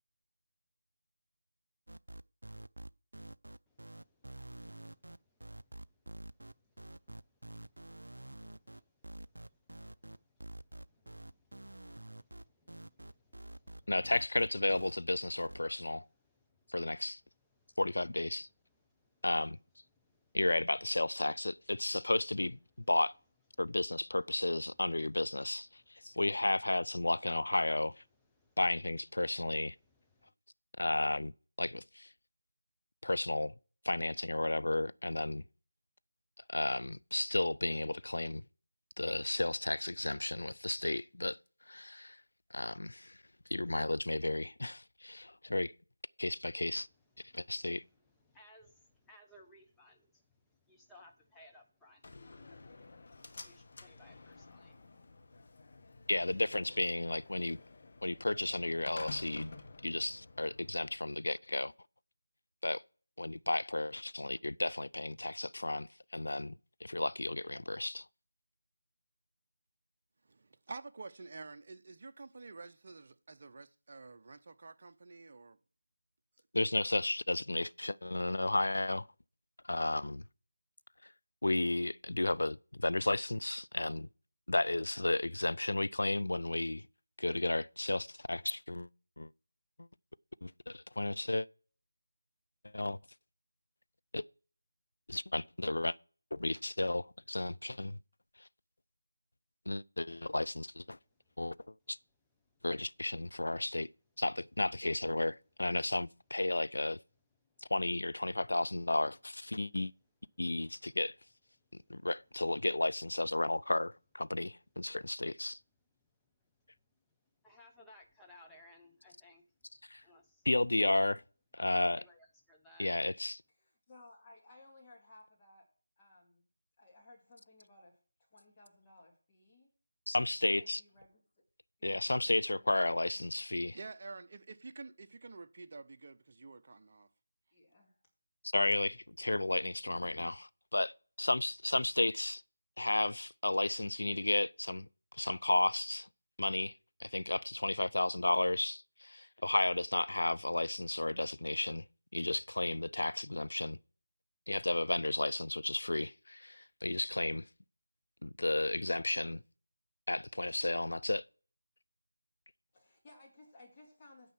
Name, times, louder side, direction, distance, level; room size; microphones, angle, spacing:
sound 1, 1.9-14.9 15.4-15.6, right 1 dB, 90° right, 0.3 m, -48 dB
voice 1, 5.1-5.6 7.4-7.5 8.6-9.5 10.0-13.9 16.1-16.7 17.5-17.8 18.7-19.2 19.9-20.4 25.7-26.2 28.4-28.6 29.8-30.3 47.1-55.0 101.0-101.1 111.6-112.0 117.4-119.5 120.0-120.5 121.6-122.9, left 1 dB, 5° left, 0.9 m, -63 dB
voice 2, 13.9-16.0 16.7-17.2 17.8-18.5 19.2-19.6 20.3-22.6 22.9-23.1 23.6-28.0 28.6-29.8 30.8-31.3 31.6-32.1 33.0-33.5 33.8-35.4 36.5-38.4 39.0-41.4 41.7-42.2 42.5-43.2 43.5-45.7 46.2-46.9 47.3-47.8 56.1-57.6 58.0-59.5 59.8-61.7 62.6-62.8 63.2-68.1 76.5-79.1 79.6-80.2 81.4-84.1 84.5-86.8 87.2-88.9 89.2-89.3 90.4-91.5 92.7-93.0 94.1-94.2 95.1-96.0 96.3-98.0 99.7-101.0 101.4-102.0 102.6-103.9 104.2-107.0 107.6-109.9 110.4-111.1 111.9-115.6 119.9-120.0 120.5-121.2 121.5-122.0 122.8-123.4 130.1-130.8 131.8-133.8 138.5-142.4 142.8-144.9 145.1-146.1 146.4-151.8 152.1-153.8 154.5-157.4 158.2-159.4 160.1-161.2, left 2 dB, 75° left, 0.3 m, -33 dB
Slam, 52.0-61.0, left 3 dB, 45° left, 1.1 m, -51 dB
voice 3, 70.2-75.6 133.7-137.1, right 3 dB, 45° right, 0.7 m, -49 dB
voice 4, 123.6-125.7 126.0-126.4 126.8-129.7 130.6-131.4 132.0-132.6 132.9-133.3 137.5-138.0 162.7-164.3, left 2 dB, 25° left, 2.1 m, -59 dB
9.2 x 5.5 x 5.9 m
figure-of-eight pair, 165°, 0 cm